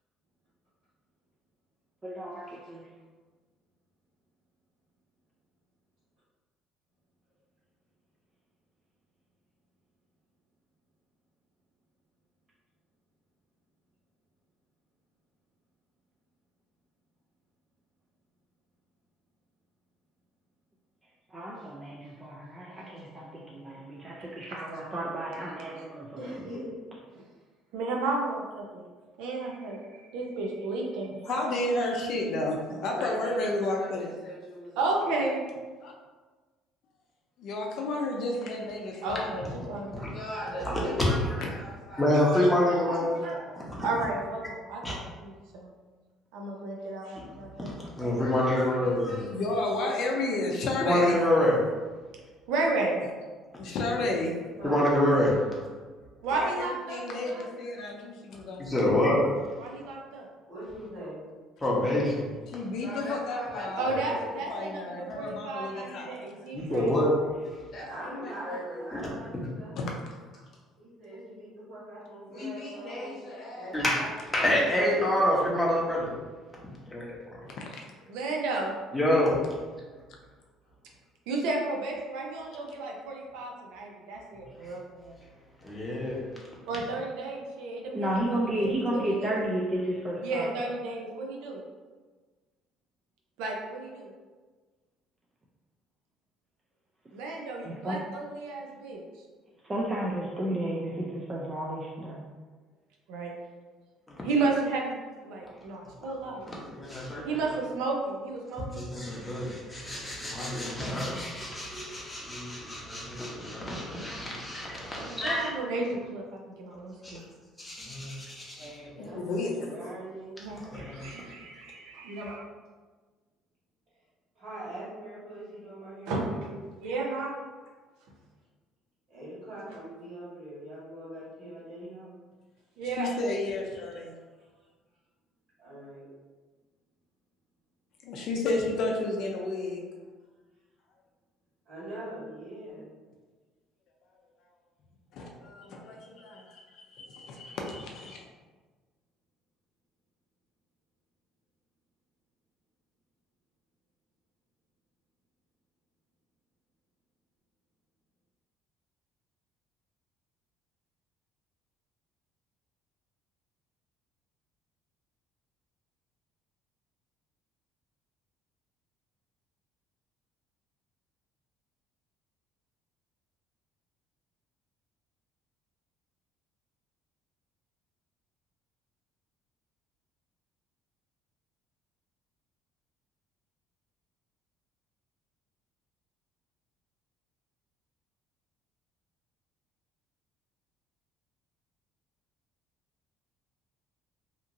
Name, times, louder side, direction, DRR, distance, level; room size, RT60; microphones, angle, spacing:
voice 1, 2.0-2.9 21.3-26.2 87.9-90.5 97.6-98.0 99.6-102.2, right 1 dB, 20° right, -4 dB, 0.4 m, -32 dB
voice 2, 26.1-26.8 54.5-54.8 57.8-57.9 60.5-61.2 65.8-66.1 67.8-69.7 70.8-73.2 73.6-74.6 116.9-117.1 118.9-120.4 124.3-126.7 129.1-132.1 134.4-134.7 135.6-136.0 141.6-142.9, right 1 dB, 50° right, -11 dB, 1.5 m, -42 dB
voice 3, 27.7-28.8 29.2-29.8 30.1-31.9 34.8-35.4 39.0-40.0 42.3-43.6 43.8-45.3 46.3-47.7 48.0-48.2 52.5-53.0 56.2-57.0 57.3-57.4 59.6-60.2 63.8-64.8 65.1-66.9 78.1-78.7 81.3-84.8 85.1-85.2 86.7-89.3 90.2-91.6 93.4-94.1 97.1-99.0 103.1-103.3 104.2-105.0 105.2-106.5 107.2-108.8 115.0-117.2 120.4-122.4 126.1-126.2 126.8-127.3 132.8-133.1, right 3 dB, 90° right, 0 dB, 0.5 m, -33 dB
voice 4, 31.1-34.1 35.8-35.9 37.4-39.6 40.1-40.2 41.4-41.5 43.8-43.9 49.3-51.2 53.6-54.3 56.3-58.9 62.5-66.2 66.5-66.6 69.8-69.9 77.5-77.8 119.0-119.7 132.8-134.1 138.0-139.8 145.1-146.6 146.9-148.2, left 2 dB, 60° left, 0 dB, 0.4 m, -32 dB
voice 5, 32.9-35.3 40.1-43.4 48.2-50.4 62.8-64.4 67.7-68.9 72.2-73.8, left 1 dB, 40° left, -4 dB, 1.0 m, -41 dB
voice 6, 42.0-43.3 43.5-43.7 44.8-45.0 47.6-49.3 50.8-51.6 53.9-54.0 54.6-55.4 58.6-59.3 61.6-62.3 63.8-63.9 66.5-67.3 68.9-69.0 73.7-74.1 74.3-76.1 76.9-77.2 78.9-79.3 85.6-86.2 104.1-104.3 106.5-107.6 108.7-115.5 117.0-117.2 117.6-118.9 120.7-121.1, left 1 dB, 10° left, -4 dB, 0.8 m, -27 dB
2.8 x 2.5 x 2.5 m, 1.4 s
cardioid pair, 125°, 0 cm